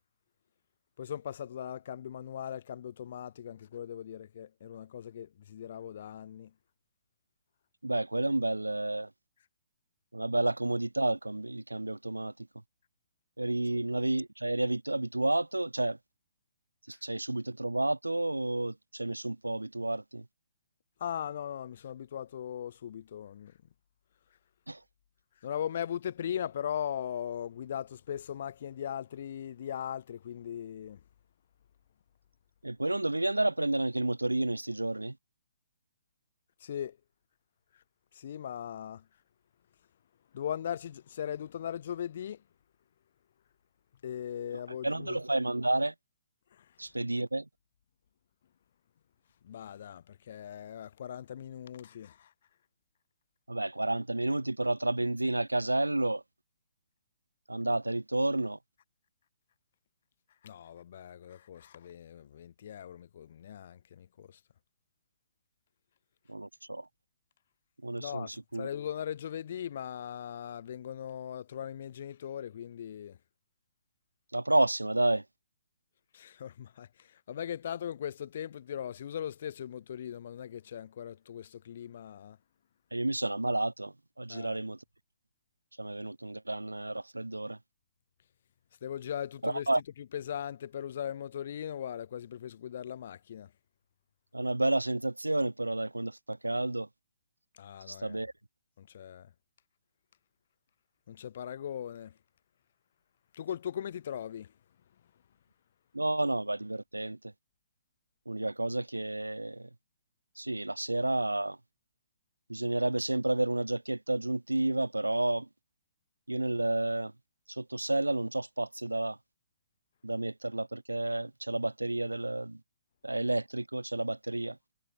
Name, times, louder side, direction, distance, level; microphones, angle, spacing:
voice 1, 1.0-6.5 21.0-23.6 25.4-31.0 36.6-37.0 37.7-37.8 38.1-39.1 40.3-42.4 44.0-45.2 46.5-46.7 49.4-52.3 60.4-64.4 68.0-73.2 76.1-82.4 84.3-84.6 88.8-89.7 90.0-93.5 97.5-98.2 98.8-99.3 101.1-102.2 103.3-104.5, left 9 dB, 45° left, 4.4 m, -39 dB
voice 2, 7.8-9.1 10.1-12.3 13.4-16.0 16.9-20.2 24.7-24.8 32.6-35.2 44.7-45.9 46.8-47.5 53.5-56.2 57.5-58.6 66.3-66.9 67.8-68.7 74.3-75.2 82.9-84.8 85.8-87.6 89.4-89.8 94.3-96.9 97.9-98.3 105.9-107.2 108.2-109.7 110.4-111.6 112.5-115.5 116.3-117.1 117.5-119.2 120.0-122.6 123.0-124.6, right 2 dB, 80° right, 5.2 m, -31 dB
figure-of-eight pair, 125°, 0 cm